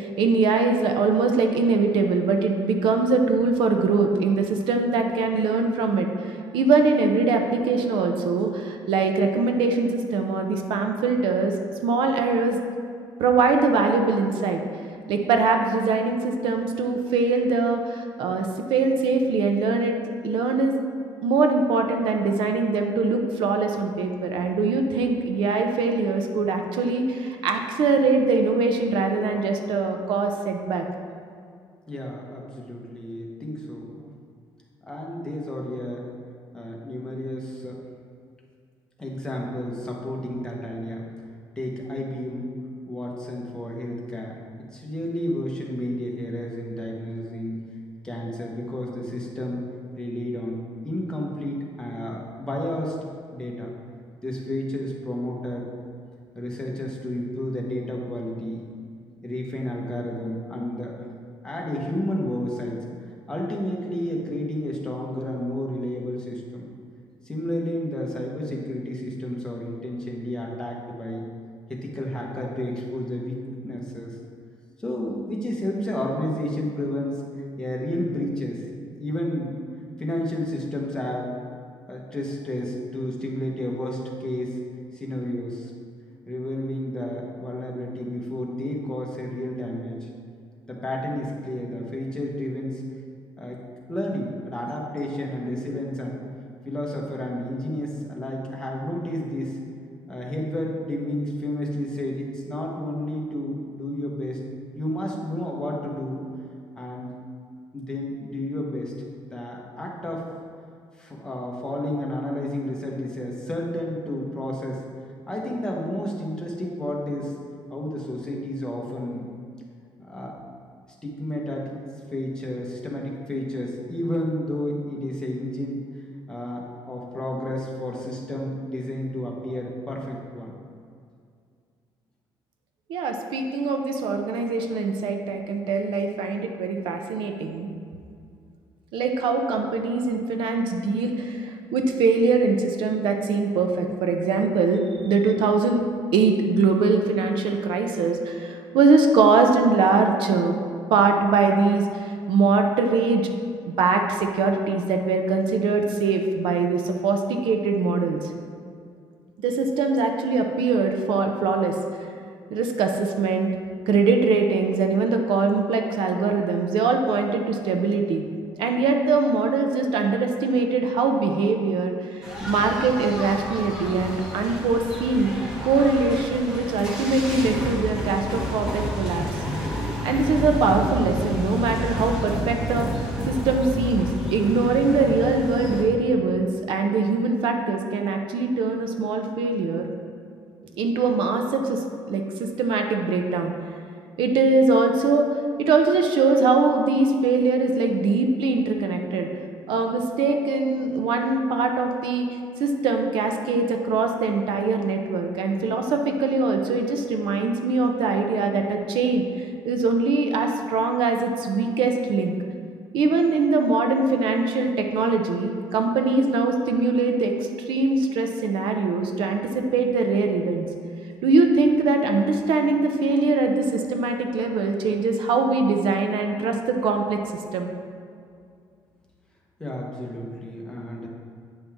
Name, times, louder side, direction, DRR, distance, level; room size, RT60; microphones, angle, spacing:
voice 1, 0.0-11.5 11.8-12.6 13.2-14.6 15.1-19.9 20.2-20.7 21.2-30.8 132.9-137.7 138.9-145.8 146.1-150.5 150.9-153.3 153.6-158.3 159.4-161.8 162.5-163.5 163.9-168.3 168.6-175.3 175.6-179.4 180.0-189.9 190.8-192.2 192.6-193.5 194.2-195.3 195.6-199.3 199.7-202.3 202.6-212.3 212.9-217.3 217.7-220.7 221.2-227.2 227.5-227.7, right 4 dB, 85° right, 5 dB, 0.7 m, -22 dB
voice 2, 31.9-34.1 34.9-36.1 36.5-37.8 39.0-41.0 41.6-42.5 42.9-44.4 44.7-47.6 48.0-49.6 50.0-53.0 53.3-53.7 54.2-55.7 56.3-58.7 59.2-60.9 61.4-62.8 63.3-66.7 67.2-71.3 71.7-74.1 74.8-77.2 77.6-78.6 79.0-79.5 80.0-81.3 81.9-84.6 84.9-85.7 86.3-90.1 90.7-92.8 93.4-93.6 93.9-96.2 96.6-99.6 100.1-104.4 104.8-106.2 106.8-107.1 107.7-108.9 109.3-110.2 111.0-114.8 115.3-117.3 117.7-119.3 120.0-120.4 121.0-121.8 122.1-125.8 126.3-130.6 229.6-231.1, left 1 dB, 10° left, -3 dB, 1.0 m, -31 dB
sound 1, 172.2-185.8, equal, 5° right, 1.2 m, -30 dB
8.7 x 5.3 x 3.5 m, 2.3 s
cardioid pair, 170°, 8 cm